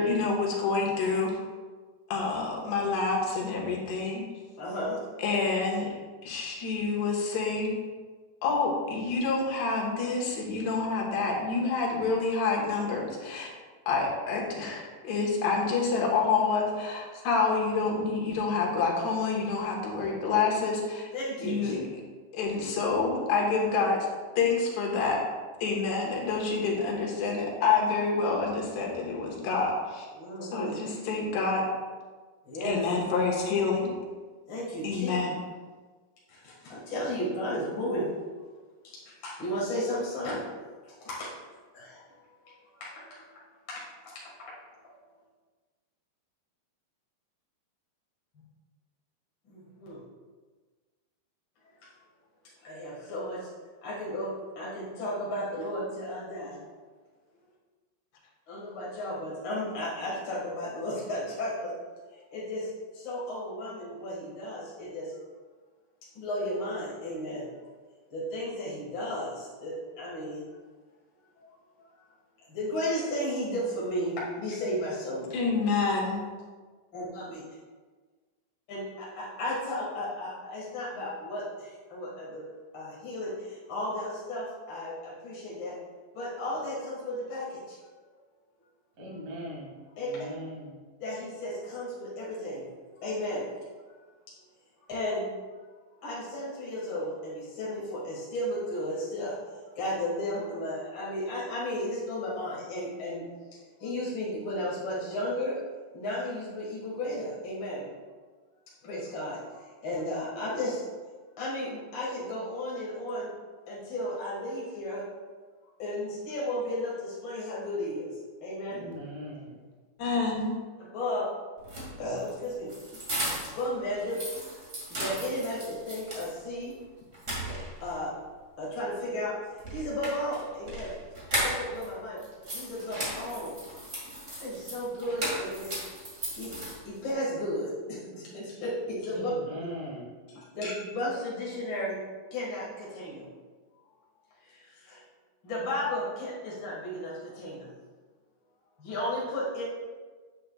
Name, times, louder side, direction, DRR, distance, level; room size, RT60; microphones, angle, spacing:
voice 1, 0.0-1.4 2.1-4.2 5.2-5.9 6.2-7.7 8.4-13.5 13.9-21.1 21.4-21.9 22.3-24.0 24.3-25.2 25.6-30.1 30.4-31.6 32.6-33.9 34.8-35.3 75.3-76.2 120.0-120.5, left 4 dB, 80° left, -1 dB, 3.5 m, -27 dB
voice 2, 4.6-5.0 21.1-21.7 24.9-25.0 30.2-30.8 32.4-32.8 34.5-35.1 36.3-38.1 38.4-38.5 38.8-40.4 41.0-41.3 41.7-42.0 42.4-43.2 43.7-44.5 44.8-44.9 49.5-50.0 51.8-51.9 52.6-53.5 53.8-56.6 58.5-61.7 62.3-65.1 66.1-67.5 68.1-70.4 71.4-71.5 72.5-75.3 76.9-77.4 78.7-82.4 82.7-85.7 86.1-87.8 90.0-90.1 91.0-92.7 93.0-93.4 94.9-95.3 96.0-103.2 103.8-105.6 105.9-107.9 108.8-110.8 111.4-113.3 113.7-115.0 115.8-118.8 120.8-121.2 122.0-122.7 123.2-124.2 124.9-126.7 127.4-128.1 128.6-130.9 131.3-132.2 132.5-133.5 134.4-135.7 136.4-136.5 136.8-139.3 140.3-142.0 142.3-143.3 144.4-145.0 145.4-147.7 148.8-149.7, left 1 dB, 60° left, -7 dB, 1.2 m, -34 dB
voice 3, 89.0-90.8 118.7-119.6 139.1-140.2, equal, 85° right, -3 dB, 0.7 m, -40 dB
sound 1, 121.6-123.7 124.0-126.3 126.7-126.8 127.1-128.0 129.6-131.9 132.2-137.1, equal, 35° right, 1.2 m, -36 dB
9.1 x 8.5 x 2.3 m, 1.4 s
omnidirectional pair, 4.9 m